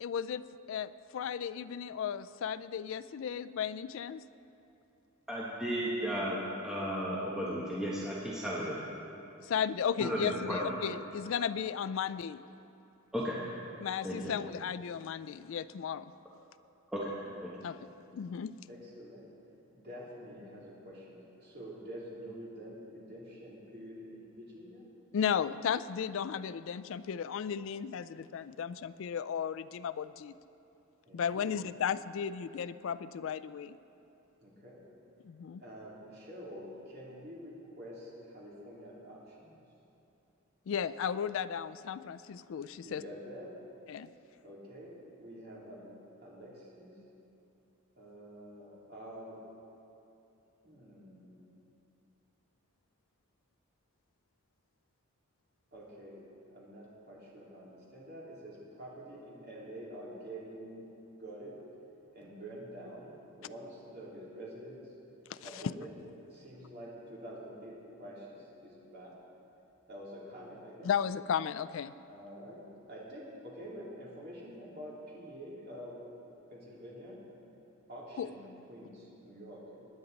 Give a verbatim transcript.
It was it uh, Friday evening or Saturday yesterday by any chance? I did uh, uh, over the weekend. Yes, I think Saturday. Saturday. Okay, Saturday, yesterday. Friday. Okay, it's gonna be on Monday. Okay. My assistant will add you on Monday. Yeah, tomorrow. Okay. Okay. Mm-hmm. Excellent. Daphne has a question. So there's no redemption period in Virginia? No, tax deed don't have a redemption period. Only lien has a redemption period or redeemable deed. But when it's a tax deed, you get a property right away. Okay. Mm-hmm. um, Cheryl, can we request California options? Yeah, I wrote that down. San Francisco, she says. Yeah. Okay. We have um, Alexis. Uh, uh, hmm. Okay, I'm not quite sure I understand that. It says property in L A are getting gutted and burned down. Once the residents abandoned, seems like two thousand eight crisis is back. That was a comment, I guess. That was a comment, okay. All right. I think, okay, wait, information about P A, uh, Pennsylvania, auction in Queens, New York.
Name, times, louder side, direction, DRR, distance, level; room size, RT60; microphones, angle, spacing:
voice 1, 0.0-4.2 9.4-12.4 13.8-16.1 17.6-18.5 25.1-30.4 31.1-33.8 35.2-35.6 40.7-43.0 43.9-44.1 65.3-65.7 70.8-71.9 78.2-78.3, left 7 dB, 60° left, 14 dB, 0.3 m, -35 dB
voice 2, 5.3-8.8 10.0-10.8 13.1-13.4 14.0-14.3 16.9-17.6, equal, 5° right, -7 dB, 1.1 m, -34 dB
voice 3, 18.7-19.3 19.7-24.8 31.0-31.5 34.4-34.8 35.6-39.6 42.8-43.5 44.4-46.9 48.0-49.4 50.6-51.5 55.7-60.9 61.2-61.6 62.1-64.9 65.4-66.0 66.3-69.1 69.9-70.9 72.1-76.0 76.5-77.2 77.9-79.9, equal, 45° right, -6 dB, 2.9 m, -47 dB
21.0 x 9.2 x 4.0 m, 2.8 s
head